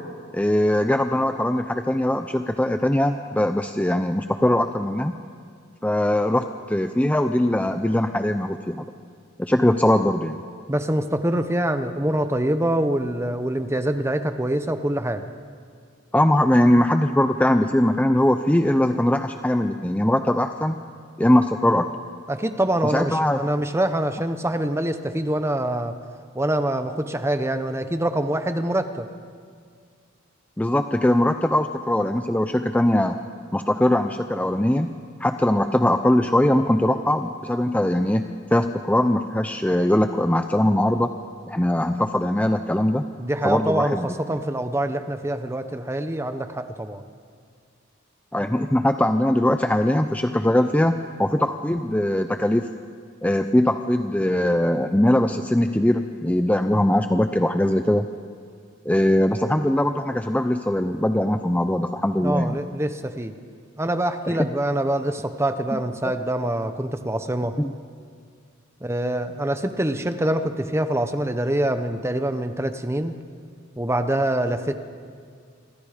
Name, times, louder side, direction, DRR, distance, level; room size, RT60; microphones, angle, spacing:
voice 1, 0.3-5.1 5.8-8.8 9.4-10.4 16.1-20.8 21.2-21.9 22.8-23.4 30.6-33.2 33.5-34.9 35.2-41.1 41.5-43.0 43.4-44.1 48.3-52.7 53.2-58.1 58.9-62.6 64.3-64.4 65.7-65.8 67.6-67.7, left 1 dB, 5° left, 7 dB, 0.6 m, -21 dB
voice 2, 10.7-15.2 22.3-25.9 26.3-29.1 43.2-47.0 62.2-63.3 63.8-67.5 68.8-73.2 73.8-74.7, right 1 dB, 15° right, 8 dB, 1.1 m, -25 dB
26.5 x 25.5 x 5.2 m, 2.1 s
head